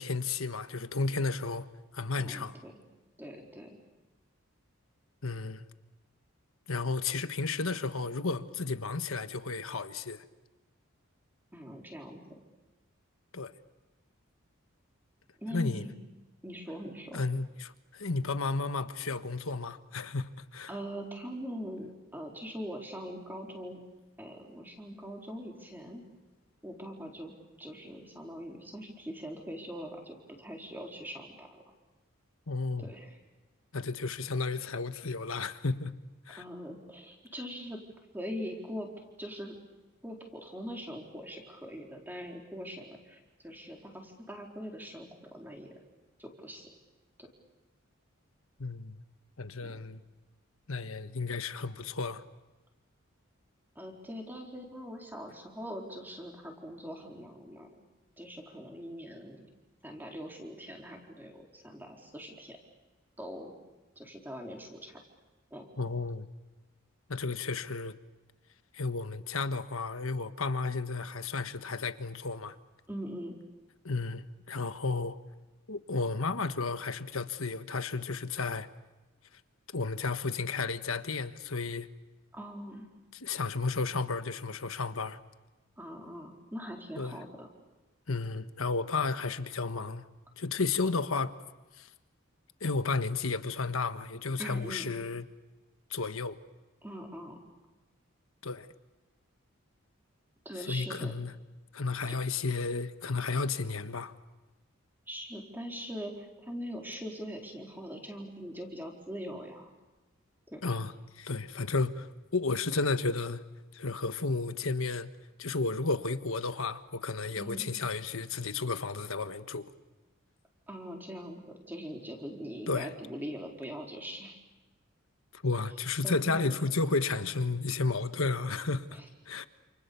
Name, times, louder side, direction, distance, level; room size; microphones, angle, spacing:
voice 1, 0.0-1.7 1.9-2.6 5.2-5.6 6.7-10.2 13.3-13.5 15.5-15.8 17.1-20.7 32.5-32.9 33.7-36.0 36.3-36.4 48.6-49.0 49.4-50.0 50.7-52.2 65.8-66.3 67.1-68.0 68.7-72.5 73.8-75.2 75.7-78.7 79.7-81.9 83.1-85.2 87.0-87.2 88.1-90.0 90.4-91.3 91.8-91.9 92.6-95.2 95.9-96.4 98.4-98.7 100.7-101.3 101.7-104.1 110.6-113.4 113.7-115.1 115.4-119.7 122.7-122.9 125.3-129.0 129.3-129.5, left 3 dB, 75° left, 1.4 m, -32 dB
voice 2, 2.2-2.7 3.2-3.8 11.5-12.2 15.4-15.9 16.4-17.2 20.7-23.8 24.2-26.0 26.6-31.6 32.8-33.2 36.4-37.8 38.1-38.9 39.2-39.6 40.0-45.7 46.2-46.7 47.2-47.3 49.6-49.8 53.8-57.8 58.2-59.5 59.8-62.6 63.2-63.5 64.0-65.0 65.5-65.7 72.9-73.4 82.3-82.9 85.8-87.5 94.4-94.9 96.8-97.4 100.4-101.1 105.1-109.7 110.5-110.8 117.4-117.7 120.7-124.4 126.0-126.6 128.9-129.0, equal, 10° right, 4.3 m, -42 dB
29.5 x 28.5 x 7.0 m
head